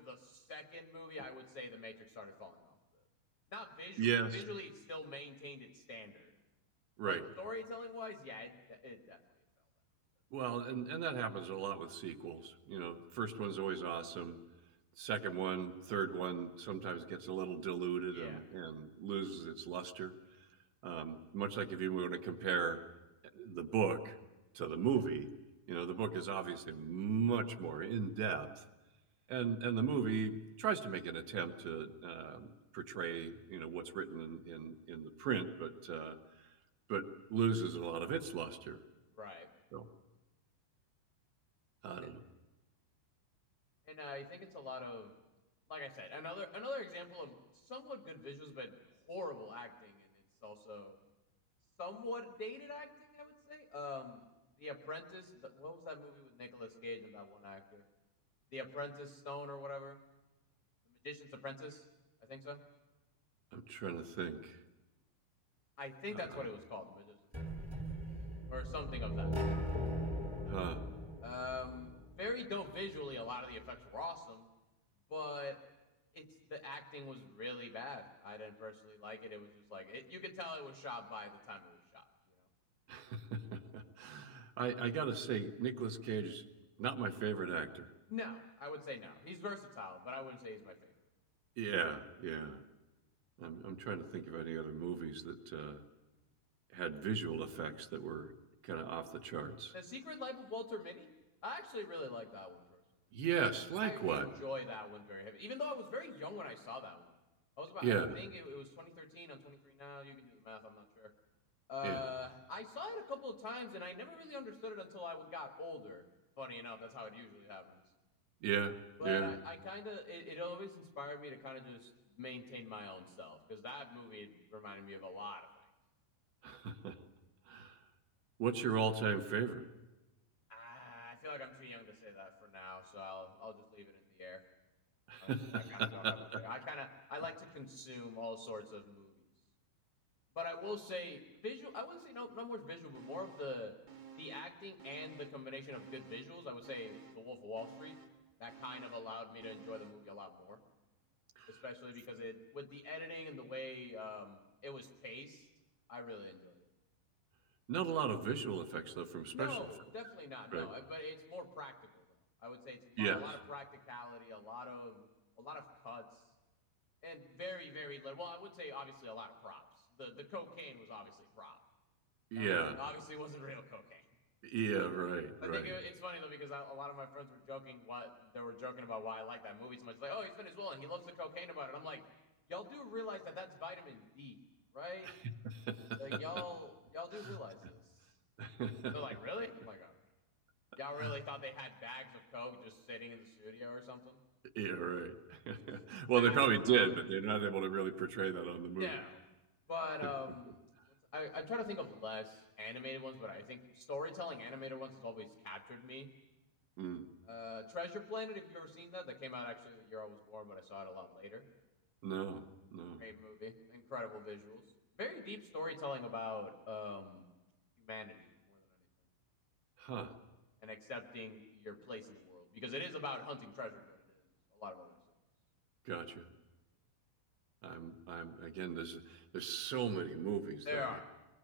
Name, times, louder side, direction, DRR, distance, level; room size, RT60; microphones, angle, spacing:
voice 1, 0.0-2.7 3.5-6.3 7.1-9.2 18.1-18.4 39.2-39.5 42.0-42.1 43.9-45.1 45.7-48.8 49.1-51.0 51.8-54.2 54.6-57.8 58.5-60.0 60.9-61.8 62.2-62.6 65.8-67.1 68.5-69.6 71.2-74.5 75.1-75.6 76.1-82.0 88.1-90.9 99.7-101.1 101.4-102.8 103.8-107.2 107.6-111.1 111.7-116.0 116.4-117.8 119.0-125.5 130.5-134.4 135.1-139.3 140.3-143.7 144.2-147.9 148.4-150.6 151.5-155.5 155.9-156.6 159.3-162.0 162.4-165.1 165.4-166.3 167.0-171.6 172.4-174.0 175.4-182.0 182.5-184.4 184.7-185.1 186.0-188.1 188.9-189.9 190.8-194.2 196.0-196.4 196.6-196.9 198.7-199.2 199.7-200.6 201.1-206.1 207.3-211.4 212.9-214.6 214.9-217.3 217.8-218.8 220.6-224.2 224.5-225.0 230.6-231.0, left 2 dB, 80° left, 6 dB, 1.3 m, -45 dB
voice 2, 4.0-4.4 7.0-7.2 10.3-14.4 15.0-20.1 20.8-22.8 23.3-24.2 24.5-25.3 25.7-28.6 29.3-32.5 32.7-36.2 36.9-37.0 37.3-38.8 39.7-39.8 41.8-42.2 63.5-64.6 66.2-66.4 70.5-70.8 82.9-86.4 86.8-87.9 91.6-92.6 93.4-95.8 96.7-98.3 98.6-99.7 103.1-104.3 107.8-108.2 111.8-112.0 118.4-118.8 119.0-119.3 126.4-127.0 127.5-127.8 128.4-129.7 135.1-136.4 151.4-151.6 157.7-159.7 160.5-160.7 163.0-163.4 172.3-172.8 174.4-175.7 185.0-185.2 185.4-186.2 187.1-187.3 188.4-188.9 191.0-191.2 194.6-198.9 206.8-207.0 212.0-212.4 212.7-213.0 219.8-220.1 225.9-226.3 227.6-230.8, right 7 dB, 70° right, 6 dB, 3.4 m, -37 dB
sound 1, 67.3-72.3, equal, 10° right, 1.2 m, -39 dB
sound 2, 142.9-143.6 143.9-145.4 145.7-150.1 150.4-150.5, right 6 dB, 40° right, 1.6 m, -55 dB
23.5 x 23.0 x 9.1 m, 1.0 s
omnidirectional pair, 5.5 m